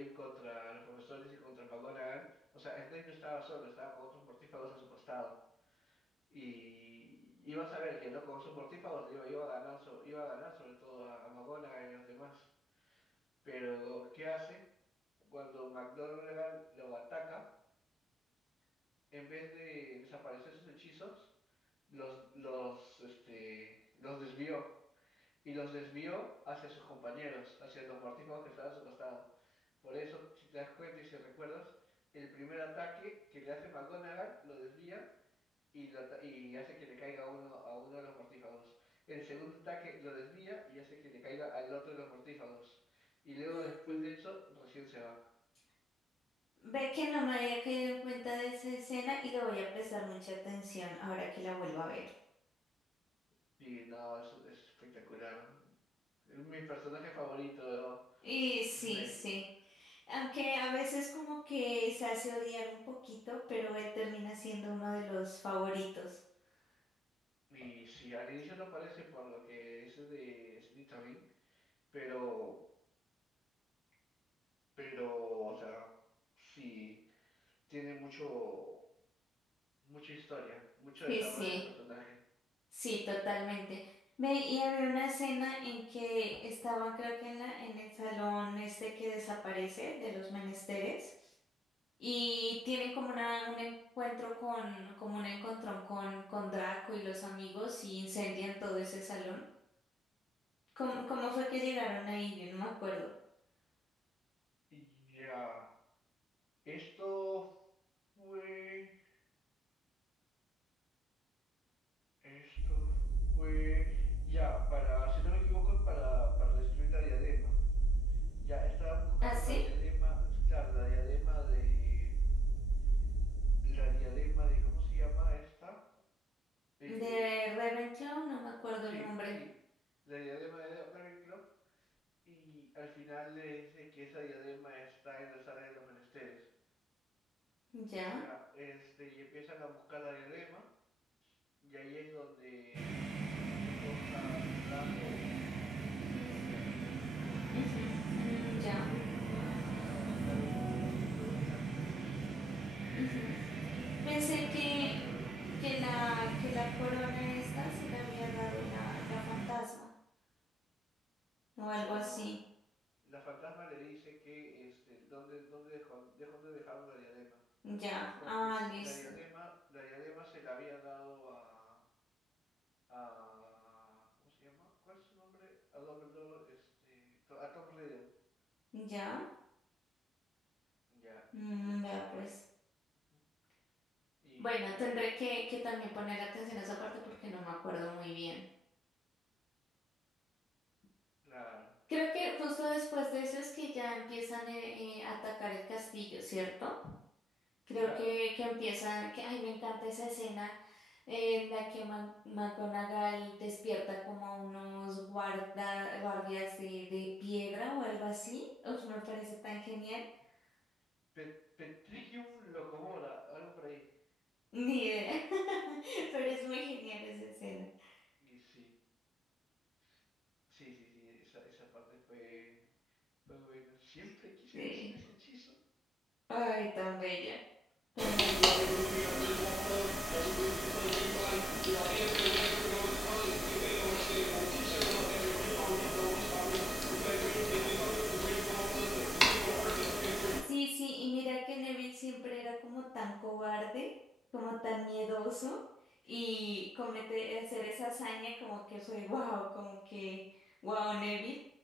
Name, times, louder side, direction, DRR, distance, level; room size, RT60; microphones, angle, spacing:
voice 1, 0.0-2.2 2.5-5.3 5.8-6.0 6.3-12.5 12.8-13.1 13.4-14.6 15.2-17.4 19.1-21.3 21.9-31.7 32.1-35.0 35.7-45.3 53.6-55.7 56.2-58.3 58.8-59.1 67.5-71.2 71.5-72.6 74.8-76.0 76.4-78.8 79.8-82.2 104.7-105.7 106.6-107.5 108.1-109.0 112.2-113.0 113.3-117.6 118.4-122.2 123.6-125.8 126.8-127.4 128.8-129.5 130.0-131.4 132.2-136.5 138.0-140.6 141.2-141.3 141.6-143.0 143.5-145.7 146.1-147.2 148.6-152.4 153.9-155.3 161.8-162.3 163.0-167.4 168.2-171.8 172.9-178.1 180.9-182.4 183.1-183.2 184.2-184.9 191.2-191.7 197.8-198.1 211.1-211.3 211.6-213.8 218.2-218.7 219.8-220.0 220.5-222.7 223.3-225.6 228.1-228.9 229.3-230.5 234.1-237.6 239.5-240.1, left 1 dB, 70° left, -6 dB, 1.4 m, -49 dB
voice 2, 43.5-44.1 46.6-52.0 58.2-66.2 81.1-81.6 82.7-91.3 92.0-99.4 100.8-103.1 119.2-119.6 126.9-129.4 137.7-138.2 147.5-148.9 152.9-153.3 154.0-154.9 155.6-159.9 161.6-162.4 167.6-169.1 178.7-179.2 181.3-182.4 184.4-186.9 187.2-188.4 191.9-196.7 197.7-210.0 214.5-218.0 222.2-222.4 224.5-224.9 226.3-227.4 228.0-228.8 240.5-243.9 244.3-245.6 246.0-251.3, left 2 dB, 50° left, -6 dB, 0.6 m, -40 dB
sound 1, 112.6-125.3, right 2 dB, 80° right, 0.8 m, -32 dB
sound 2, 142.7-159.5, right 4 dB, 55° right, 0.5 m, -40 dB
sound 3, 228.0-240.4, equal, 5° right, 0.4 m, -34 dB
3.2 x 2.2 x 2.6 m, 0.75 s
cardioid pair, 135°, 0 cm